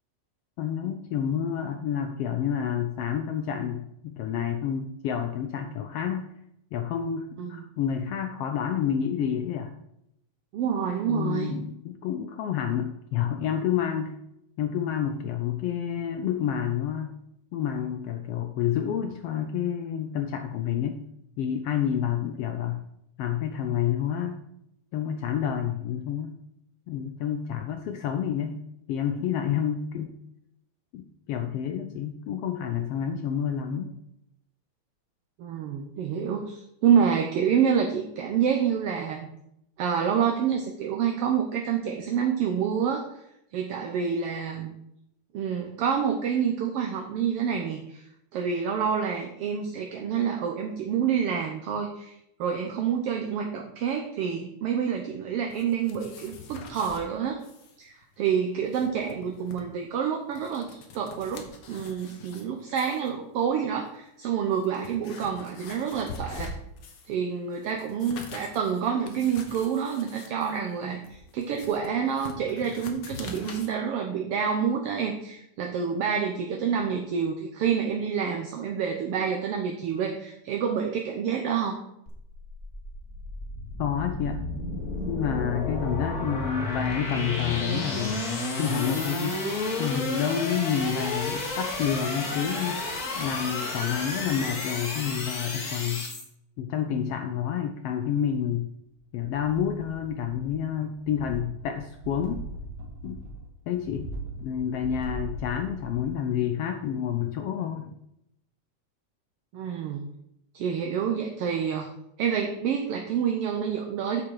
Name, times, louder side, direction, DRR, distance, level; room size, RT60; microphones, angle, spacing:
voice 1, 0.6-3.8 4.1-6.3 6.7-9.7 11.1-14.2 14.6-17.1 17.5-21.0 21.4-22.8 23.2-24.4 24.9-26.3 26.9-28.6 28.9-30.1 30.9-33.9 83.8-84.4 85.1-88.2 88.6-89.4 89.8-92.8 93.2-96.0 96.6-98.7 99.1-102.4 103.0-103.2 103.7-104.1 104.4-107.9, left 9 dB, 80° left, 7 dB, 1.4 m, -29 dB
voice 2, 10.5-11.5 35.4-39.3 39.8-43.2 43.5-44.7 45.3-48.0 48.3-57.4 57.8-60.7 60.9-66.6 67.0-81.8 109.5-110.1 110.5-111.9 112.2-114.2, right 7 dB, 70° right, 2 dB, 1.5 m, -28 dB
sound 1, 55.5-57.0 57.4-57.8 58.0-58.1 58.5-59.6 60.1-62.4 62.8-63.1 63.9-64.0 64.5-67.1 67.5-73.7, left 4 dB, 65° left, 1.1 m, -44 dB
sound 2, 82.1-96.2, left 2 dB, 40° left, 1.6 m, -32 dB
sound 3, 99.2-100.7 101.0-106.3 106.6-106.7, right 2 dB, 85° right, 3.4 m, -40 dB
8.6 x 6.8 x 4.8 m, 0.79 s
omnidirectional pair, 3.4 m